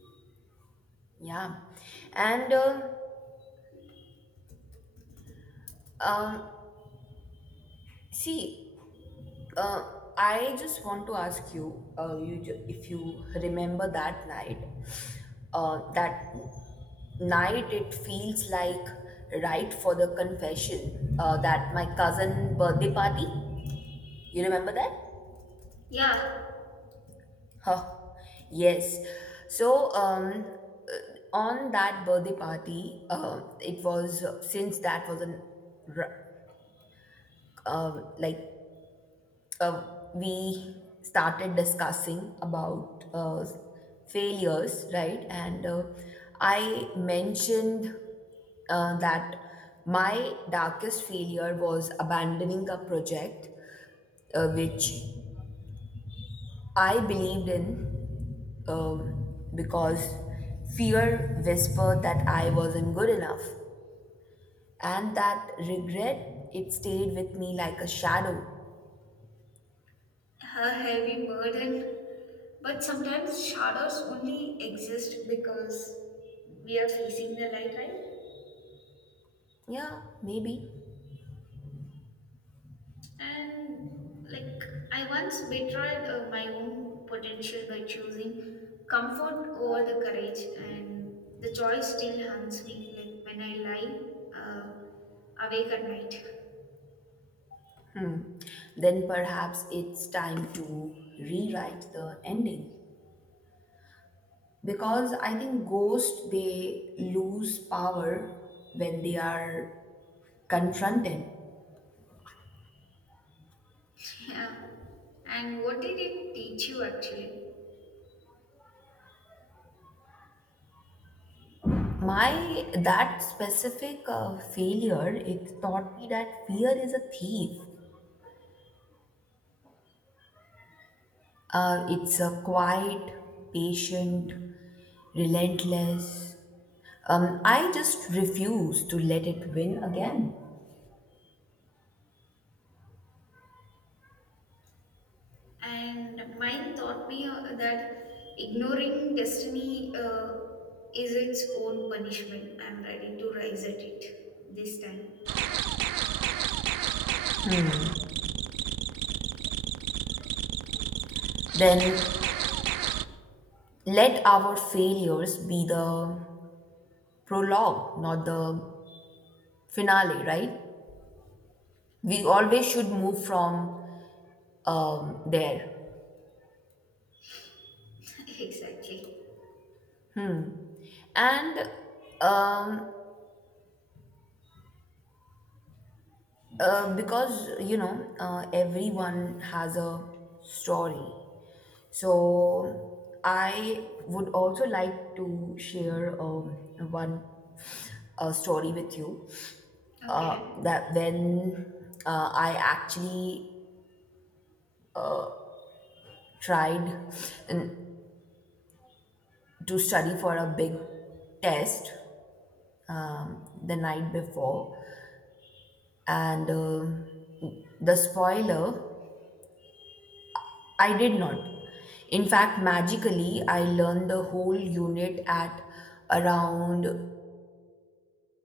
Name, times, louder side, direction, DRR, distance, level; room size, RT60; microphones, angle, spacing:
voice 1, 1.2-2.9 6.0-6.5 8.1-8.5 9.2-15.3 15.5-16.5 17.1-23.8 24.3-25.0 27.6-27.9 28.2-30.5 30.9-35.4 35.9-36.1 37.7-38.5 39.6-39.9 40.1-40.8 41.1-42.9 43.1-43.6 44.1-48.0 48.7-53.3 53.6-53.9 54.3-55.2 56.1-63.5 64.8-68.5 79.7-80.8 81.6-81.9 84.0-84.9 89.7-89.8 93.0-93.1 97.9-102.7 104.6-108.3 108.7-109.7 110.5-111.3 112.3-112.4 119.3-119.4 120.1-120.3 121.6-127.5 130.8-130.9 131.5-133.2 133.5-134.4 135.1-136.3 136.8-140.4 157.4-158.1 160.2-160.3 161.1-161.3 161.5-162.1 163.9-166.3 167.3-168.7 169.7-170.6 172.0-173.8 174.6-175.7 180.2-181.8 182.2-182.9 186.5-190.1 190.4-191.1 191.9-192.8 193.2-197.2 197.6-199.5 200.1-201.7 202.0-203.4 204.9-205.4 206.4-207.8 209.7-210.9 211.4-212.0 212.9-215.1 216.1-217.2 217.4-218.9 219.7-227.1, left 1 dB, 5° left, 7 dB, 0.3 m, -29 dB
voice 2, 23.6-24.4 25.9-26.3 70.4-71.9 72.6-75.9 76.6-78.3 83.2-83.8 84.2-88.5 88.9-91.1 91.4-94.0 94.3-94.7 95.4-96.3 101.0-101.4 108.7-108.8 114.0-114.8 115.2-117.3 128.2-128.3 145.6-150.4 150.9-154.1 154.5-155.0 159.1-159.3 168.9-169.0 177.2-177.7 178.0-179.0 182.1-182.2 200.0-200.4 206.0-206.3 215.4-215.6, left 1 dB, 40° left, 1 dB, 3.5 m, -33 dB
sound 1, 155.3-163.0, right 13 dB, 60° right, 0.5 m, -31 dB
23.0 x 21.5 x 2.4 m, 2.1 s
cardioid pair, 135°, 39 cm